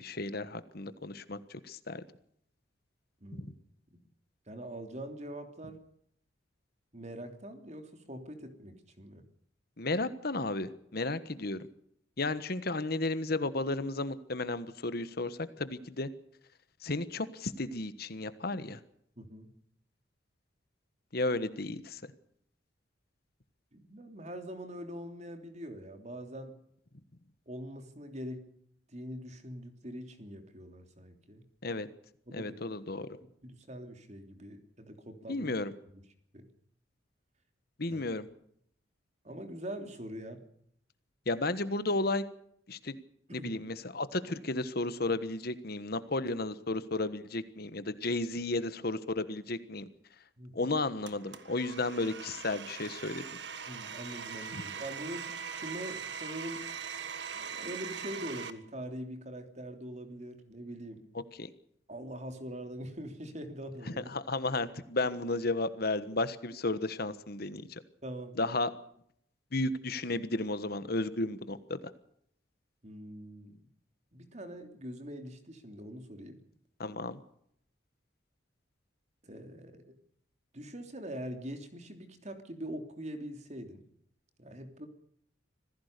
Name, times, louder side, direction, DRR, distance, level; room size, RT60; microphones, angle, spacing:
voice 1, 0.0-2.0 3.3-3.5 9.8-11.7 12.2-16.1 16.8-18.8 21.1-22.0 31.6-31.9 32.3-33.1 35.3-35.7 37.8-38.2 41.3-42.2 42.7-43.0 43.3-49.9 50.5-53.2 54.5-54.6 61.4-61.5 64.1-67.8 68.4-68.7 69.5-71.8 76.8-77.2, left 2 dB, 55° left, 13 dB, 1.3 m, -33 dB
voice 2, 3.2-3.5 3.9-4.0 4.5-5.8 6.9-9.3 19.2-19.5 23.7-26.6 27.5-28.5 28.9-31.4 32.3-32.5 33.4-35.5 36.3-36.5 37.8-38.0 39.2-40.4 43.3-43.5 50.4-50.7 53.7-56.7 57.3-61.0 61.9-64.1 68.0-68.4 72.8-73.6 74.1-76.4 79.2-79.9 80.5-83.8 84.4-84.9, equal, 35° right, 6 dB, 3.2 m, -43 dB
Domestic sounds home sounds, 51.1-58.5, right 6 dB, 60° right, 1.7 m, -41 dB
26.0 x 16.0 x 6.8 m, 0.70 s
head